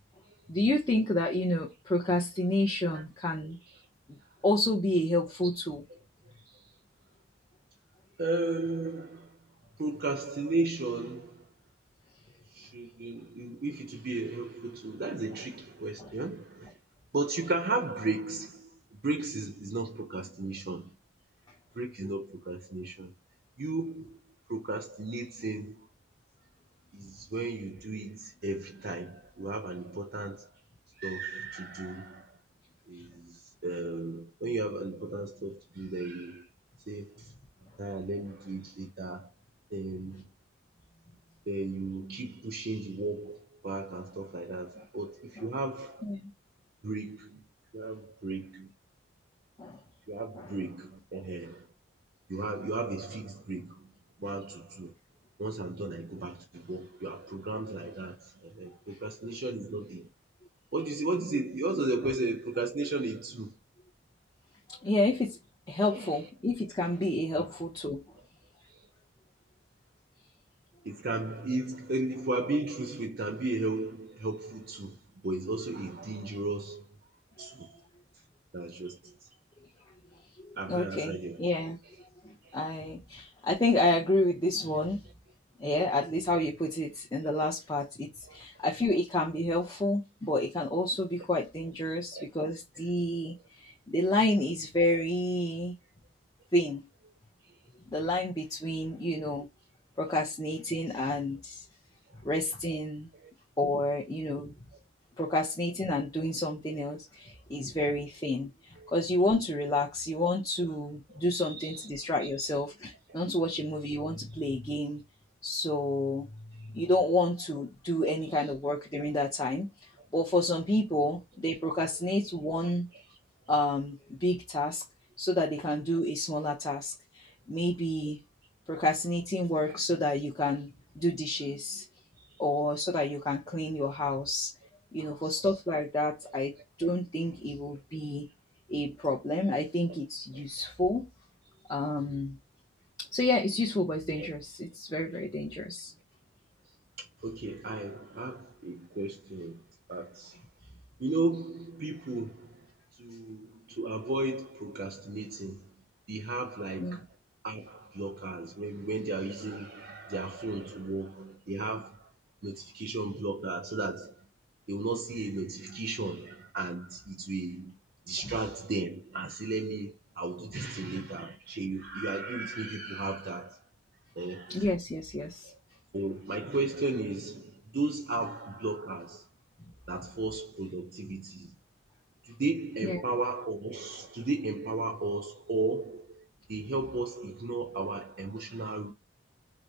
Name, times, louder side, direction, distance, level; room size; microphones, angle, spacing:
voice 1, 0.5-3.6 4.4-5.8 16.0-16.1 46.1-46.3 49.6-49.8 50.4-50.5 64.7-65.4 65.7-68.0 80.4-81.8 82.2-85.0 85.6-95.7 96.5-96.8 97.9-99.5 100.0-101.6 102.2-103.1 103.6-104.6 105.2-115.0 115.4-119.7 120.1-122.9 123.5-124.8 125.2-128.2 128.7-130.7 131.0-131.8 132.4-134.5 134.9-138.3 138.7-141.0 141.7-142.4 143.0-145.9 156.8-157.0 174.5-175.5 182.8-183.0, left 1 dB, 20° left, 0.6 m, -30 dB
voice 2, 8.2-9.4 9.8-11.5 12.5-16.8 17.1-20.9 21.7-23.1 23.6-24.2 24.5-25.9 26.9-30.5 31.0-32.3 32.9-36.5 36.9-37.3 37.8-39.3 39.7-40.3 41.5-46.1 46.8-47.4 47.7-48.7 50.1-51.7 52.3-53.9 54.2-54.9 55.4-60.1 60.7-63.6 65.9-66.3 67.4-67.5 68.7-68.8 70.8-75.0 75.2-76.9 77.4-77.8 78.5-79.3 80.6-81.6 82.4-82.6 88.2-88.4 91.9-92.2 97.4-97.6 101.0-101.1 103.2-103.3 108.8-108.9 111.1-111.9 112.2-112.6 113.1-113.2 116.6-116.7 118.0-118.5 120.0-120.1 129.7-129.8 132.2-132.4 135.0-135.6 136.3-136.4 136.8-136.9 139.9-140.0 140.3-140.4 141.7-141.9 144.2-144.3 147.0-149.6 149.9-150.4 151.0-157.1 157.4-162.1 162.4-164.3 164.7-167.7 168.1-173.6 174.2-174.7 175.4-175.6 175.9-179.3 179.9-181.6 182.2-188.9, right 2 dB, 50° right, 0.5 m, -35 dB
4.7 x 2.0 x 2.6 m
head